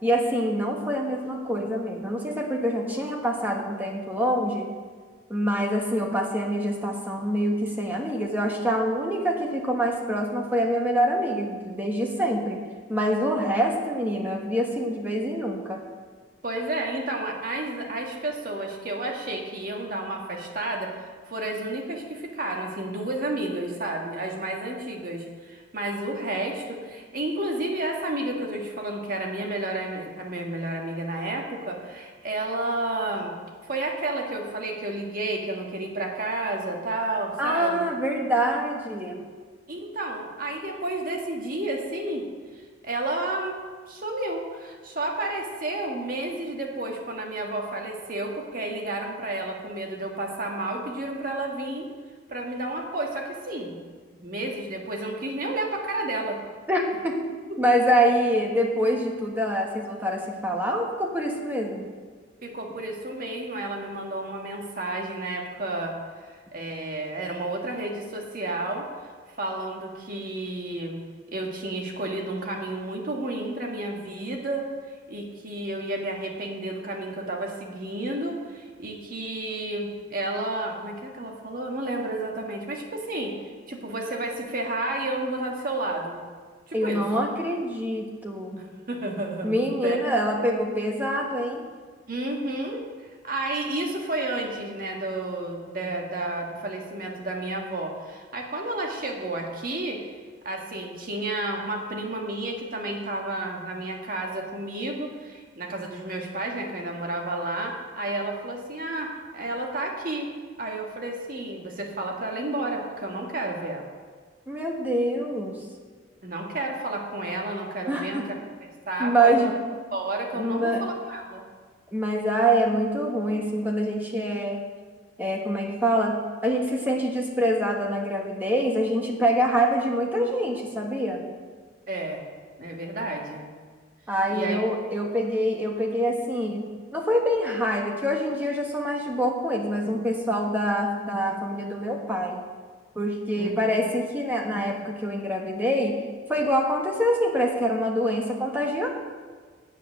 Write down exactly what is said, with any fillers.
E assim, não foi a mesma coisa mesmo. Eu não sei se é porque eu já tinha passado um tempo longe, mas assim, eu passei a minha gestação meio que sem amigas. Eu acho que a única que ficou mais próxima foi a minha melhor amiga, desde sempre. Mas o resto, menina, eu vi assim de vez em nunca. Pois é, então, as, as pessoas que eu achei que iam dar uma afastada foram as únicas que ficaram, assim, duas amigas, sabe? As mais antigas. Mas o resto, inclusive essa amiga que eu tô te falando, que era a minha melhor, a minha melhor amiga na época, ela foi aquela que eu falei que eu liguei, que eu não queria ir pra casa e tal, sabe? Ah, verdade. Então, aí depois desse dia, assim, ela sumiu. Só apareceu meses depois, quando a minha avó faleceu, porque aí ligaram pra ela com medo de eu passar mal e pediram pra ela vir pra me dar um apoio. Só que assim, meses depois eu não quis nem olhar pra cara dela. Mas aí, depois de tudo, vocês voltaram a se falar ou ficou por isso mesmo? Ficou por isso mesmo. Ela me mandou uma mensagem na época, é, era uma outra rede social, falando que eu tinha escolhido um caminho muito ruim para minha vida e que eu ia me arrepender do caminho que eu estava seguindo e que ela... Como é que é que ela falou? Eu não lembro exatamente, mas tipo assim, tipo, você vai se ferrar e eu não vou estar do seu lado. Tipo eu isso. Não acredito. Menina, ela pegou pesado, hein? Uhum. Aí isso foi antes, né, do, da, da, do falecimento da minha avó. Aí quando ela chegou aqui, assim, tinha uma prima minha que também estava na minha casa comigo, na casa dos meus pais, né, que eu ainda morava lá. Aí ela falou assim, ah, ela tá aqui. Aí eu falei assim, você fala pra ela ir embora, porque eu não quero ver ela. Meu Deus. Não quero falar com ela, não quero ver, não quero conversar. Mas... Embora, que eu não mas... vou falar com ela. Mas, ah, é muito ruim, assim, quando a gente é, é, como é que fala? A gente se sente desprezada na gravidez, a gente pega a raiva de muita gente, sabia? É, é verdade. Aí, aí eu, eu peguei, eu peguei assim, não foi bem raiva, que hoje em dia eu já sou mais de boa com eles, mas um pessoal da, da família do meu pai. Porque parece que, né, na época que eu engravidei, foi igual aconteceu assim, parece que era uma doença contagiosa.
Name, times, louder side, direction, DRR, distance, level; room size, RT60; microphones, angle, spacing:
voice 1, 0.0-4.7 5.3-12.6 12.9-15.8 37.4-39.2 56.7-57.2 57.6-61.9 86.7-88.6 89.4-91.7 114.5-115.6 117.9-118.2 119.0-119.5 120.3-120.8 121.9-124.6 125.2-126.2 126.4-131.2 134.1-136.6 136.9-142.4 142.9-146.0 146.3-148.9, equal, 10° right, 0 dB, 1.2 m, -25 dB
voice 2, 16.4-33.3 33.6-37.9 39.7-42.3 42.8-43.6 43.9-51.9 52.3-53.8 54.2-56.4 62.4-65.9 66.2-69.1 69.4-71.0 71.3-74.7 75.1-86.2 86.7-87.0 88.6-90.0 92.1-100.0 100.4-110.3 110.6-113.9 116.2-118.2 118.6-119.5 119.9-121.4 131.9-132.2 132.6-133.4 134.3-134.6 143.4-143.8, right 2 dB, 50° right, 1 dB, 1.7 m, -31 dB
8.7 x 8.2 x 6.4 m, 1.5 s
head